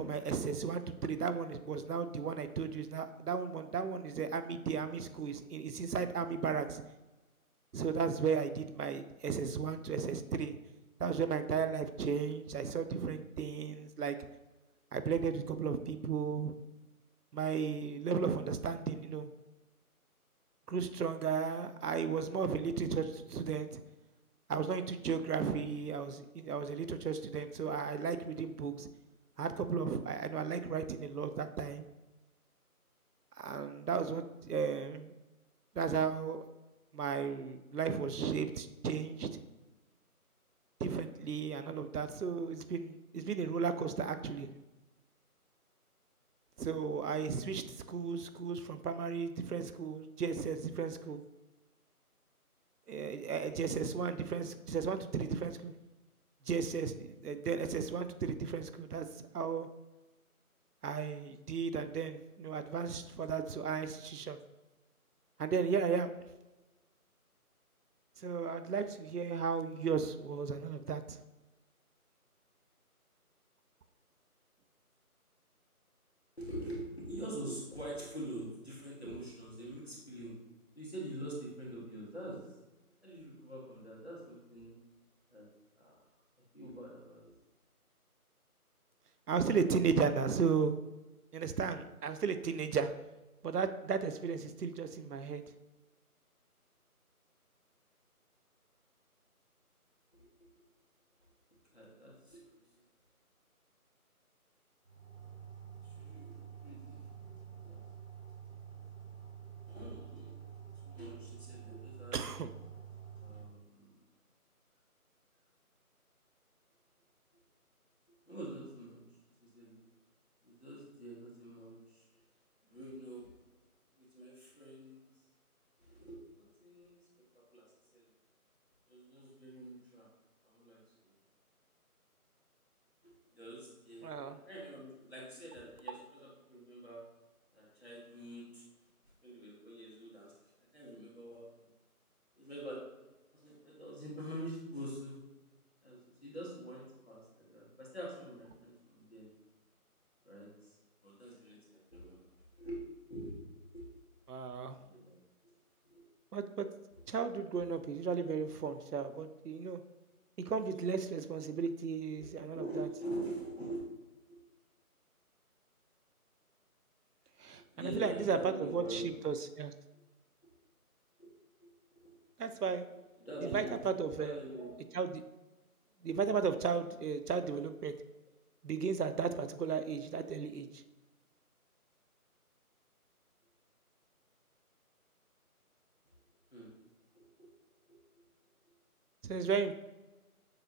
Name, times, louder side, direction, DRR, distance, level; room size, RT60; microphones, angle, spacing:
voice 1, 0.0-6.8 7.7-10.6 11.0-14.2 14.9-16.5 17.3-19.3 20.7-23.8 24.5-28.9 29.4-31.9 33.4-35.1 35.8-36.4 36.9-39.4 40.8-44.5 46.6-51.2 52.9-55.7 56.5-59.7 60.8-64.4 65.4-66.1 68.2-71.2 89.3-90.8 91.3-92.9 93.4-95.4 112.1-112.5 134.0-134.4 154.3-154.8 156.3-156.7 157.1-159.8 160.4-162.9 167.4-169.7 172.4-172.8 173.4-174.4 174.9-175.2 176.0-178.0 178.6-180.8 189.2-189.7, right 6 dB, 85° right, 10 dB, 0.5 m, -35 dB
voice 2, 76.4-80.4 80.7-82.4 83.0-84.8 85.3-85.5 85.8-86.0 86.5-87.3 100.1-100.3 101.7-102.4 105.9-107.0 107.6-107.8 109.7-110.3 110.8-112.2 113.2-113.9 118.3-119.0 119.4-119.8 120.4-122.0 122.7-123.3 124.0-125.0 125.9-127.0 127.5-128.1 128.9-130.1 130.4-130.8 133.0-137.0 137.5-138.6 139.2-140.3 140.7-141.7 142.4-142.8 143.4-145.2 145.8-149.3 150.2-150.5 151.0-152.2 152.6-152.8 153.1-153.4 153.7-153.8 154.8-155.2 155.9-156.0 162.1-163.8 164.3-164.4 167.7-169.1 170.4-170.5 171.2-171.3 171.9-172.1 173.2-173.8 174.2-174.8 186.5-186.7 187.1-187.5, right 1 dB, 45° left, -5 dB, 1.3 m, -45 dB
sound 1, 104.8-113.5, right 8 dB, 60° right, 1.5 m, -49 dB
6.5 x 2.7 x 2.8 m, 1.1 s
figure-of-eight pair, 180°, 45 cm